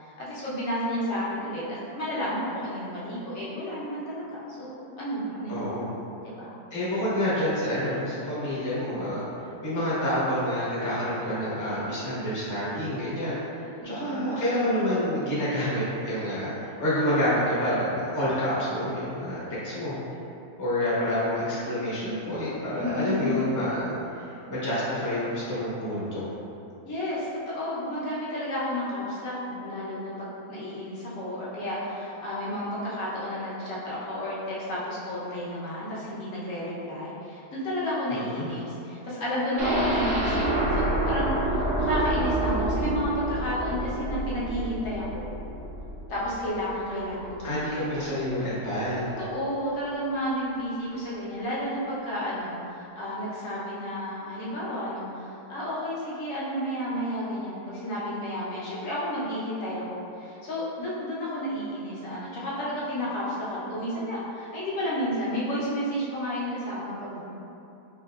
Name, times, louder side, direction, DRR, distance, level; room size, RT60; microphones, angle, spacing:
voice 1, 0.0-5.7 6.2-6.5 13.8-14.2 22.8-23.5 26.8-45.3 46.1-47.7 49.2-67.2, equal, 60° left, -8 dB, 1.2 m, -31 dB
voice 2, 5.5-5.9 6.7-9.2 9.6-13.4 13.8-20.0 20.6-23.9 24.5-26.2 38.1-38.5 47.4-49.1, equal, 15° left, -10 dB, 0.7 m, -28 dB
sound 1, 39.6-47.4 47.8-47.9 48.3-48.4, right 1 dB, 80° right, 1.4 m, -28 dB
4.9 x 2.7 x 2.4 m, 2.8 s
omnidirectional pair, 1.7 m